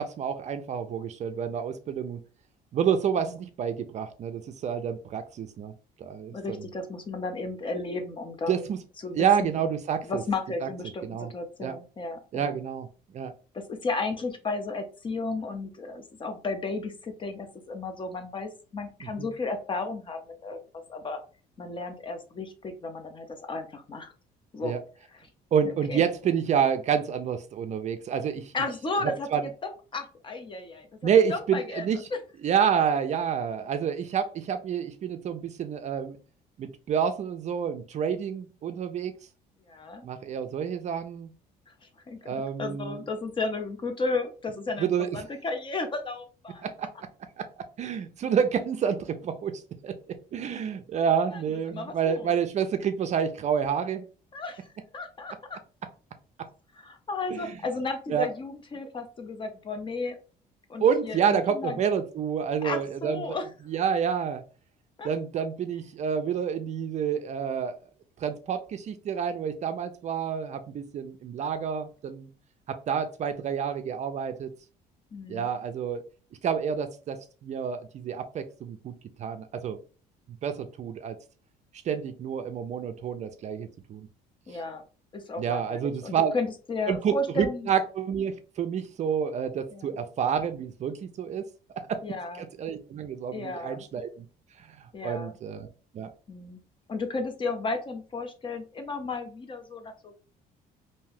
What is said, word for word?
es mir auch einfacher vorgestellt, weil in der Ausbildung wird dir so was nicht beigebracht, ne? Das ist halt dann Praxis, ne? Da ist Richtig, dann das muss man dann eben erleben, um dann das muss zu ja, wissen, genau, du sagst was es, mache ich in bestimmten genau. Situationen. Ja. Ja. ja, genau. Ja. Das ist ja eigentlich bei so Erziehung und äh, es ist auch bei Babysitting, das ist immer so, man weiß, man kann mhm. so viel Erfahrung haben mit irgendwas, aber man lernt erst richtig, wenn man dann halt das einfach macht. So. Ja. Und, okay. und jetzt bin ich ja ganz anders unterwegs. Also ich, Ach so, ich das hat sich jetzt doch, ach, ei, ei, ei, das nee, ich bin nicht, ja, ja, also ich habe, ich habe mir, ich bin jetzt so ein bisschen ähm, mit Börsen und so, im Trading unterwegs, ja. mache eher solche Sachen. Ähm, also, das ist ja eine gute, das ist ja eine interessante Karrierelaufbahn. Zu einer ganz anderen Baustelle. Ja, nee. Meine, meine Schwester kriegt wahrscheinlich graue Haare. Also, also nach dieser ja. Jugendhilfe hast du gesagt, boah, nee. Und, und ja, da kommt noch mehr dazu. Also, Ach so. dann, ja, ja. Dann, dann bin ich äh, wieder in diese äh, Transportgeschichte rein, wo ich damals war, habe ein bisschen im Lager, dann habe da zwei, drei Jahre gearbeitet. Mhm. Ja, also ich glaube eher, dass, dass mir diese Abwechslung gut getan, also besser tut, als ständig nur immer monoton das Gleiche zu tun. Ja, ist auch. Ja, also das war ein Rückschlag für mich, für mich so, äh, das ja. zu erfahren, wie es wirklich so ist. Ja. Ganz ehrlich, das war für ja. mich einschneiden. Ja. Und, äh, ja. Und du könntest dir auch weiterhin vorstellen, immer mal wieder so nach so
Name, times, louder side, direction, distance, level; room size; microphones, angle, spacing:
voice 1, 0.0-2.2 2.7-5.7 6.0-6.7 8.5-8.8 9.1-10.2 10.6-10.7 11.0-11.3 11.6-11.7 12.3-12.9 13.1-13.3 19.0-19.3 24.6-24.8 25.5-28.5 29.3-29.4 31.0-32.0 32.4-36.2 36.6-39.1 40.0-41.3 42.2-43.0 44.8-45.2 46.6-46.9 47.4-54.0 56.4-56.5 57.3-57.4 58.1-58.3 60.8-63.4 63.7-64.4 65.0-67.8 68.2-72.3 72.7-74.5 75.3-76.0 76.4-78.9 79.2-79.8 80.4-81.2 81.8-84.1 84.5-84.6 85.4-86.3 86.9-91.4 91.8-92.0 92.4-94.3 94.8-95.7 95.9-96.1, right 7 dB, 45° right, 0.4 m, -28 dB
voice 2, 6.3-8.7 9.0-9.3 9.5-9.7 10.0-12.5 13.5-20.6 20.9-21.2 21.6-24.1 24.5-24.7 25.1-25.3 25.6-26.0 28.5-31.9 39.7-40.0 41.7-46.6 51.3-51.4 51.7-52.3 54.3-54.7 54.9-55.6 56.7-60.2 60.7-61.8 62.6-63.5 65.0-65.5 75.1-75.5 84.5-84.8 85.1-87.7 89.7-90.0 92.0-92.4 93.3-93.8 94.9-95.4 96.3-96.6 96.9-100.2, left 3 dB, 30° left, 0.6 m, -34 dB
2.6 x 2.3 x 3.3 m
cardioid pair, 110°, 17 cm